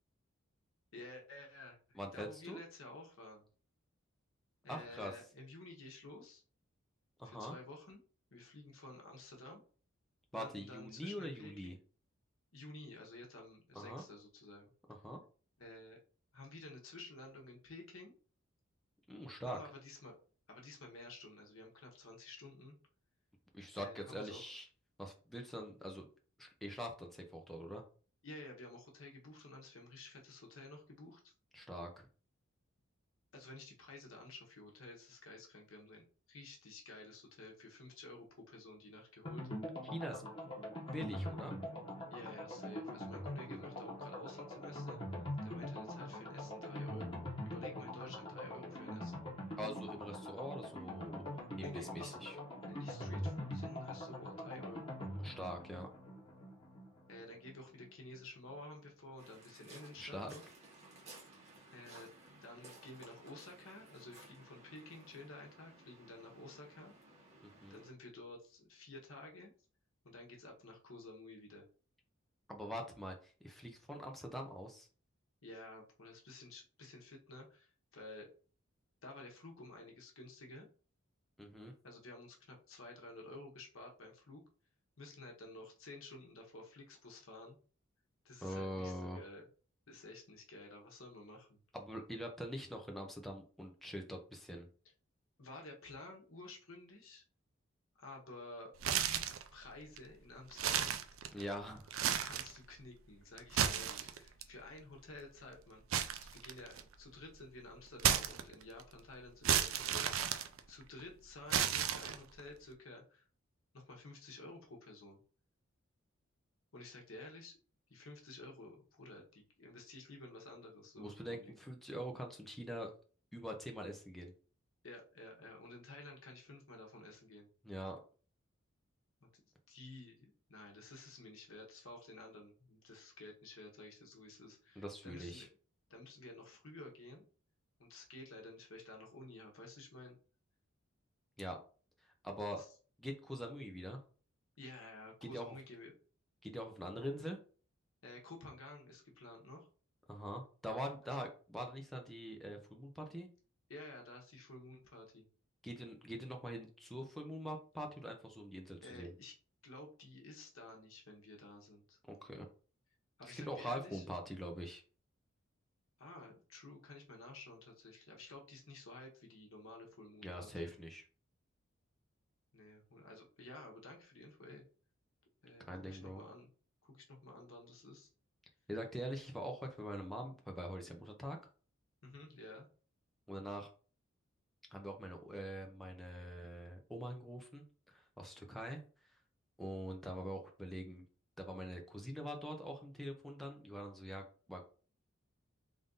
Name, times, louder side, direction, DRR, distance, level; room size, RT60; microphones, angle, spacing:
voice 1, 0.9-3.5 4.6-6.4 7.2-8.0 8.3-9.6 10.3-11.8 12.5-14.7 15.6-16.0 16.3-18.1 19.4-20.1 20.5-22.8 23.7-24.4 28.2-31.3 33.3-39.5 42.1-49.2 51.6-52.2 52.6-55.0 57.1-60.4 61.7-62.1 62.4-66.9 67.7-69.5 70.0-71.6 75.4-78.3 79.0-80.7 81.8-84.4 85.0-87.6 88.2-89.5 89.9-91.6 95.4-97.2 98.0-98.7 99.5-101.0 102.2-105.8 106.2-113.3 113.7-115.2 116.7-117.6 117.9-121.6 124.8-127.5 129.2-135.5 135.9-137.2 137.8-140.2 142.6-142.7 144.6-145.9 148.0-149.7 151.1-151.2 153.7-155.3 158.8-159.3 159.6-162.0 163.2-164.0 166.0-170.7 172.5-174.6 175.4-176.5 176.8-178.1 182.0-182.7, left 2 dB, 75° left, 0 dB, 1.1 m, -53 dB
voice 2, 1.9-2.6 4.7-5.1 7.2-7.5 10.3-11.8 13.7-14.0 15.0-15.2 19.1-19.6 23.5-24.7 25.0-26.1 26.4-27.8 31.5-32.1 39.9-40.2 40.9-41.6 49.6-51.2 51.6-52.4 55.2-55.9 60.0-60.3 67.6-67.8 72.5-74.9 81.4-81.7 88.4-89.2 91.7-94.7 101.3-101.9 121.0-122.9 123.3-124.3 127.6-128.0 134.8-135.5 141.4-141.6 142.2-142.6 143.0-144.0 145.2-145.6 146.4-147.4 150.1-153.3 155.6-159.1 162.1-162.5 163.2-164.8 170.2-171.0 175.6-176.2 178.7-181.4 183.3-183.7 184.7-188.8 189.6-191.0 191.4-194.7, equal, ahead, 1 dB, 0.6 m, -44 dB
sound 1, 39.2-57.9 58.1-58.2 58.5-58.6, left 1 dB, 25° left, 1.1 m, -44 dB
Waves surf, 59.2-67.9, right 2 dB, 30° right, 1.4 m, -58 dB
sound 2, 98.8-99.5 100.0-100.1 100.5-101.5 101.9-102.6 103.4-104.4 105.9-106.9 108.0-108.8 109.4-111.0 111.5-112.4, right 9 dB, 75° right, 0.4 m, -33 dB
3.6 x 2.6 x 3.8 m, 0.39 s
head